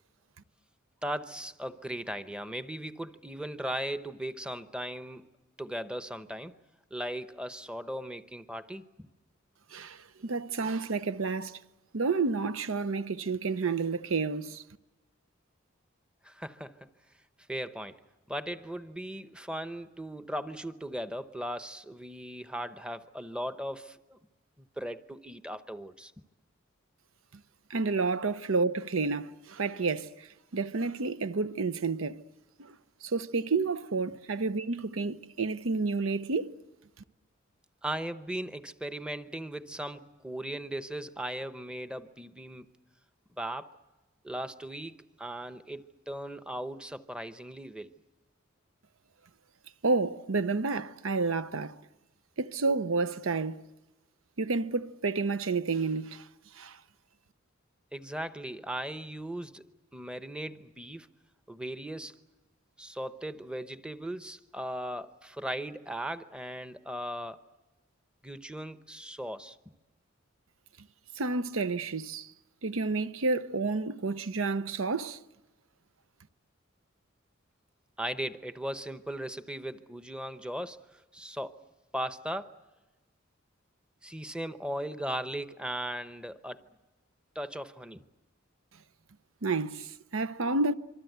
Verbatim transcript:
That's a great idea. Maybe we could even try to bake sometime together sometime, like a sort of making party. That sounds like a blast, though I'm not sure my kitchen can handle the chaos. Fair point. But it would be fun to troubleshoot together. Plus, we had have a lot of bread to eat afterwards. And a lot of floor to clean up. But yes, definitely a good incentive. So, speaking of food, have you been cooking anything new lately? I have been experimenting with some Korean dishes. I have made a bibimbap last week and it turned out surprisingly well. Oh, bibimbap. I love that. It's so versatile. You can put pretty much anything in it. Exactly. I used marinade beef, various sauteed vegetables, a fried egg, and a gochujang sauce. Sounds delicious. Did you make your own gochujang sauce? I did. It was simple recipe with gochujang sauce, so pasta, sesame oil, garlic, and a touch of honey. Nice. I have found that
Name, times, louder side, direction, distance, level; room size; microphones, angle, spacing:
voice 1, 1.0-5.2 5.6-6.5 6.9-9.1 16.2-16.9 17.5-18.0 18.3-24.2 24.6-26.1 37.8-42.7 43.4-43.7 44.2-48.0 57.9-59.7 59.9-61.1 61.5-62.2 62.8-67.4 68.2-69.6 78.0-81.6 81.9-82.5 84.0-86.7 87.3-88.0, right 1 dB, 5° right, 0.8 m, -38 dB
voice 2, 9.7-11.6 11.9-14.6 27.7-30.3 30.5-32.2 32.6-32.8 33.0-36.6 49.8-51.8 52.4-53.6 54.4-56.3 56.5-56.8 71.2-72.3 72.6-75.2 89.4-90.7, right 4 dB, 75° right, 0.8 m, -30 dB
25.5 x 24.5 x 8.1 m
head